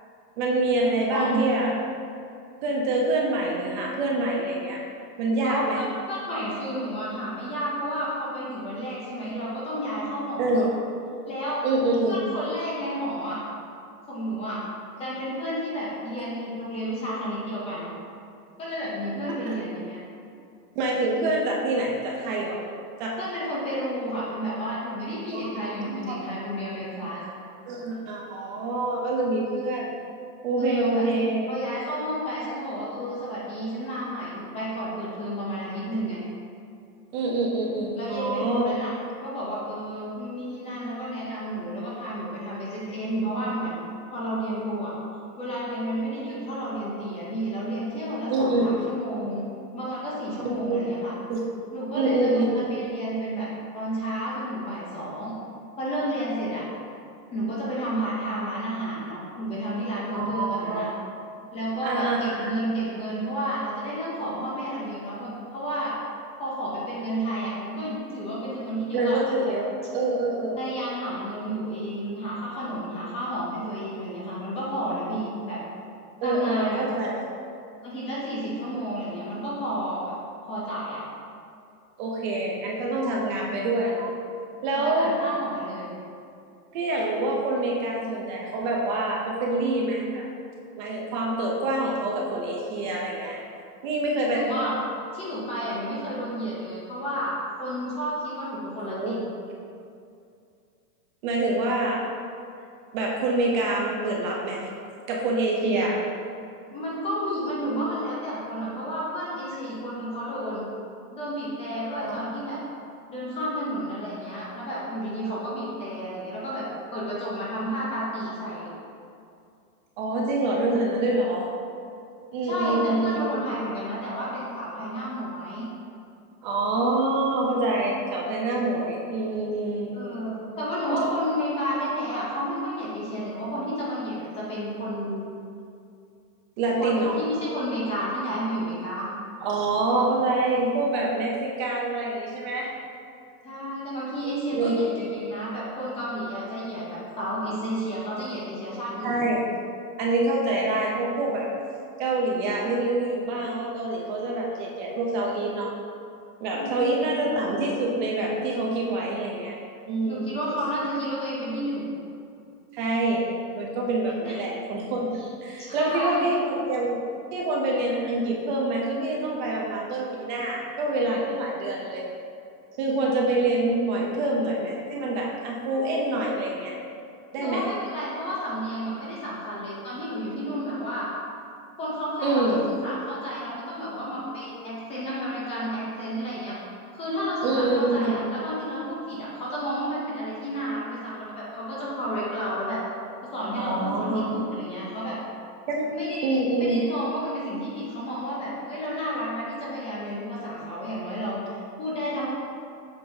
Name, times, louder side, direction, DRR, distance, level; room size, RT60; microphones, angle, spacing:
voice 1, 0.4-1.8 2.6-4.8 5.2-5.8 10.4-10.7 11.6-12.2 19.3-19.6 20.8-22.6 23.0-23.2 25.3-26.2 27.7-30.0 30.4-31.5 37.1-38.6 48.3-48.7 50.4-50.9 51.3-51.5 51.9-52.7 60.1-60.9 61.8-62.6 68.9-70.6 76.2-77.3 82.0-84.1 84.6-85.2 86.7-90.2 90.8-93.4 93.8-94.4 98.8-99.2 101.2-102.1 102.9-104.7 105.1-106.0 112.0-112.2 120.0-121.5 122.3-123.5 126.4-130.2 130.9-131.1 136.6-137.2 139.4-142.7 144.5-144.8 149.0-149.4 150.0-151.5 152.0-155.7 156.4-159.6 159.9-160.5 162.7-163.3 163.6-167.0 167.3-172.0 172.8-176.8 177.3-177.6 182.2-182.6 187.4-188.2 193.6-194.3 195.7-195.9 196.2-196.9, right 2 dB, 30° right, -2 dB, 0.6 m, -26 dB
voice 2, 1.1-1.5 5.4-10.7 11.2-11.6 12.1-13.4 14.1-14.6 15.0-17.9 18.6-20.0 23.2-27.2 30.6-31.1 31.5-36.2 38.0-38.9 39.2-43.8 44.1-44.9 45.4-49.4 49.7-51.1 51.7-53.5 53.7-55.4 55.8-56.7 57.3-60.9 61.5-65.9 66.4-69.5 70.6-75.6 76.2-76.8 77.8-80.0 80.5-81.0 84.7-85.9 94.3-94.7 95.1-99.3 106.7-110.6 111.1-112.6 113.1-118.7 122.4-125.7 129.9-135.3 136.8-139.1 143.4-149.2 156.5-157.1 160.0-161.9 164.2-164.3 165.2-165.3 165.6-166.2 177.4-181.1 181.8-186.6 186.9-192.8 193.3-195.2 195.9-202.3, equal, 15° left, -7 dB, 0.5 m, -31 dB
7.7 x 5.4 x 2.6 m, 2.4 s
supercardioid pair, 155°, 48 cm